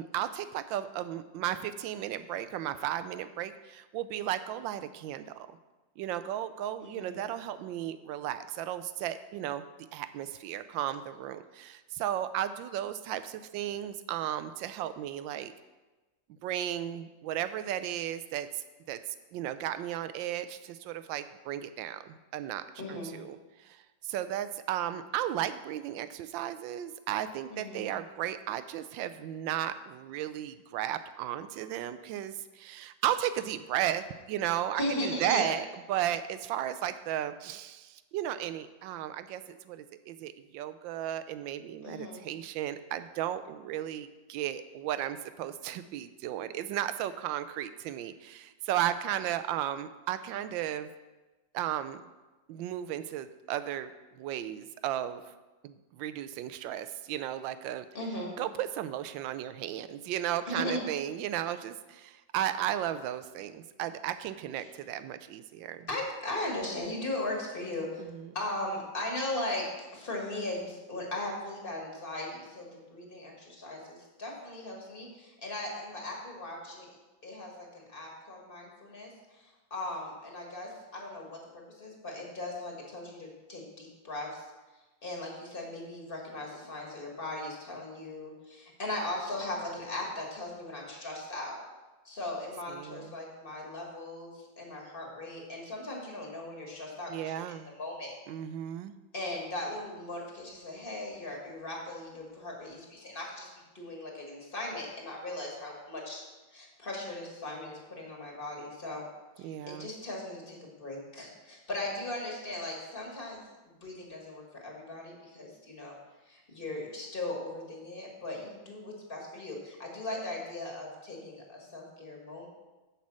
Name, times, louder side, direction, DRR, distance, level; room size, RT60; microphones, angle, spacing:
voice 1, 0.0-5.5 6.0-9.6 9.9-15.5 16.4-19.0 19.3-22.6 22.9-50.9 51.5-52.0 52.5-55.2 55.6-57.9 58.4-65.9 68.1-68.4 92.7-93.1 97.1-97.7 98.3-98.9 109.4-109.9, right 11 dB, 85° right, 12 dB, 1.3 m, -35 dB
voice 2, 6.8-7.2 22.8-23.2 27.5-27.9 34.7-35.6 41.8-42.2 57.9-58.4 60.5-60.8 65.9-68.1 68.3-76.9 77.2-84.4 85.0-91.6 92.1-97.4 97.7-98.2 99.1-103.5 103.7-106.2 106.5-109.1 109.4-115.9 116.3-122.5, left 1 dB, 30° left, -1 dB, 2.0 m, -38 dB
7.4 x 5.5 x 7.3 m, 1.2 s
omnidirectional pair, 2.0 m